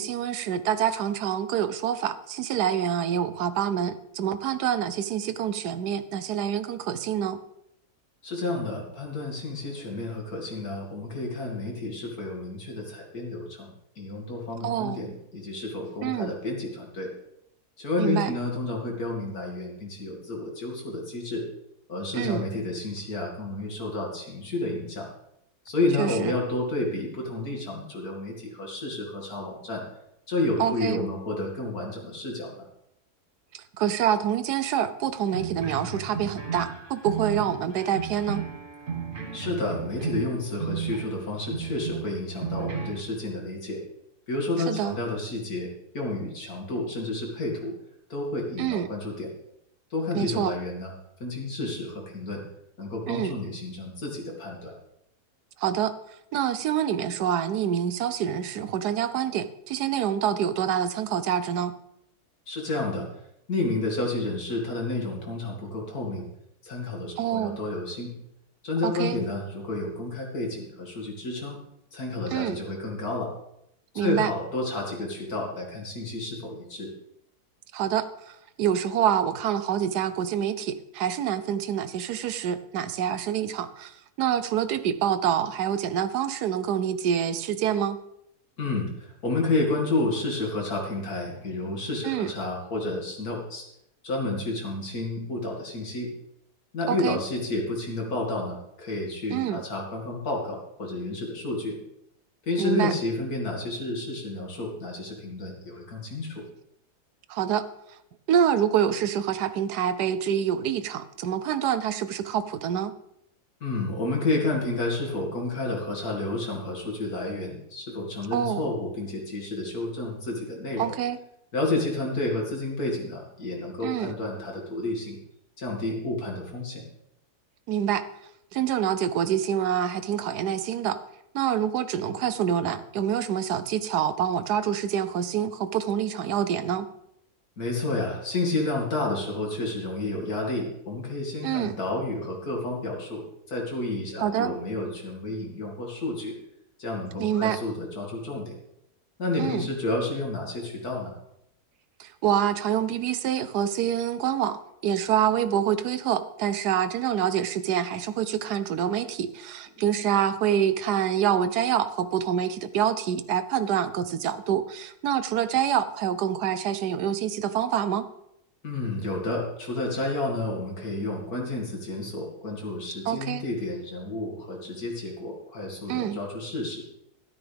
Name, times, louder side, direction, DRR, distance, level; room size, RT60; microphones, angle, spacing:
voice 1, 0.0-7.4 14.6-15.0 16.0-16.3 18.0-18.3 22.1-22.4 26.0-26.3 30.6-31.0 33.5-38.4 44.7-45.0 48.6-48.9 50.1-50.5 53.1-53.3 55.6-55.9 56.3-61.7 67.2-67.6 68.8-69.2 72.3-72.6 74.0-74.3 77.7-83.9 84.2-88.0 92.0-92.3 96.9-97.2 99.3-99.6 102.6-102.9 107.3-107.7 108.3-112.9 118.3-118.6 120.8-121.2 123.8-124.1 127.7-128.0 128.5-131.0 131.3-136.9 141.4-141.7 144.2-144.5 147.2-147.6 149.4-149.7 152.0-168.1 173.1-173.4 175.9-176.2, right 9 dB, 85° right, 13 dB, 1.3 m, -26 dB
voice 2, 8.2-13.7 14.0-17.1 17.8-21.4 21.9-25.1 25.6-29.8 30.3-32.7 39.3-43.8 44.3-47.7 48.1-49.3 49.9-50.9 51.2-52.4 52.8-54.8 62.5-63.1 63.5-66.3 66.6-68.1 68.6-71.6 71.9-73.3 73.9-76.9 88.6-93.6 94.0-96.1 96.7-101.8 102.4-106.4 113.6-120.9 121.5-125.2 125.6-126.8 137.6-146.3 146.8-148.5 149.2-151.1 159.8-159.9 168.6-176.8, left 2 dB, 70° left, -1 dB, 2.9 m, -30 dB
sound 1, 35.3-41.2 41.5-43.0, right 7 dB, 55° right, 2.1 m, -33 dB
13.0 x 12.5 x 3.5 m, 0.79 s
omnidirectional pair, 1.7 m